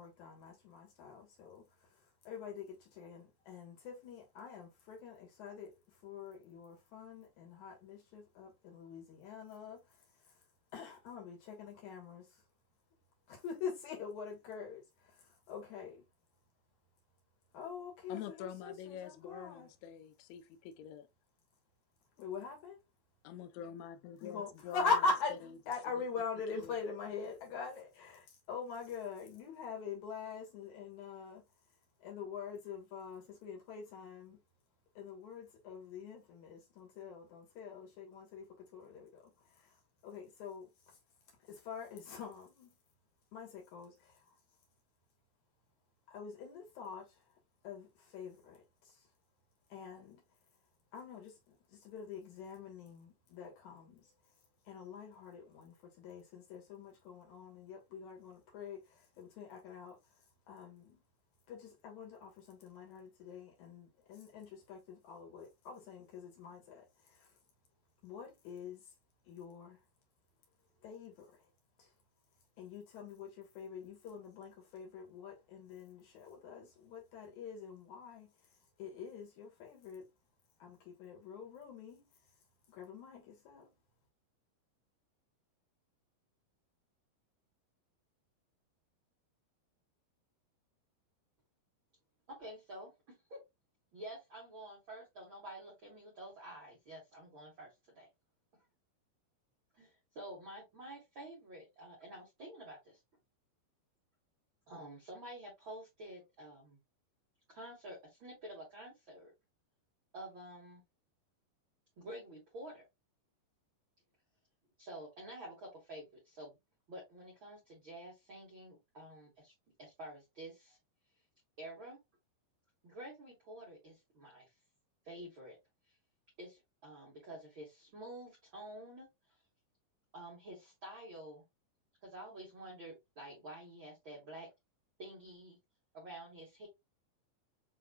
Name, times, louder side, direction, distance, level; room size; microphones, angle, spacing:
voice 1, 0.0-10.4 10.7-12.4 13.3-16.0 17.5-19.7 22.2-22.8 24.2-31.4 32.0-34.4 35.0-41.0 41.4-42.7 43.3-44.4 46.1-47.4 47.6-49.1 49.7-50.2 50.9-54.1 54.6-61.0 61.5-67.4 68.0-68.9 69.3-69.8 70.8-71.4 71.8-71.9 72.6-80.1 80.6-82.1 82.7-83.7, left 5 dB, 70° left, 1.8 m, -44 dB
voice 2, 18.1-21.1 23.2-25.0 25.3-25.4 26.0-26.1 26.6-26.8, left 10 dB, 85° left, 2.2 m, -46 dB
voice 3, 92.3-93.4 93.9-98.1 99.7-103.0 104.7-106.8 107.5-109.3 110.1-110.8 112.0-112.8 114.8-116.6 116.9-119.5 119.8-120.8 121.6-122.0 122.8-124.5 125.0-125.6 125.9-126.0 126.4-129.1 130.1-131.4 132.0-134.5 135.0-135.6 135.9-136.7, right 1 dB, 90° right, 1.1 m, -49 dB
6.8 x 2.7 x 2.3 m
omnidirectional pair, 5.4 m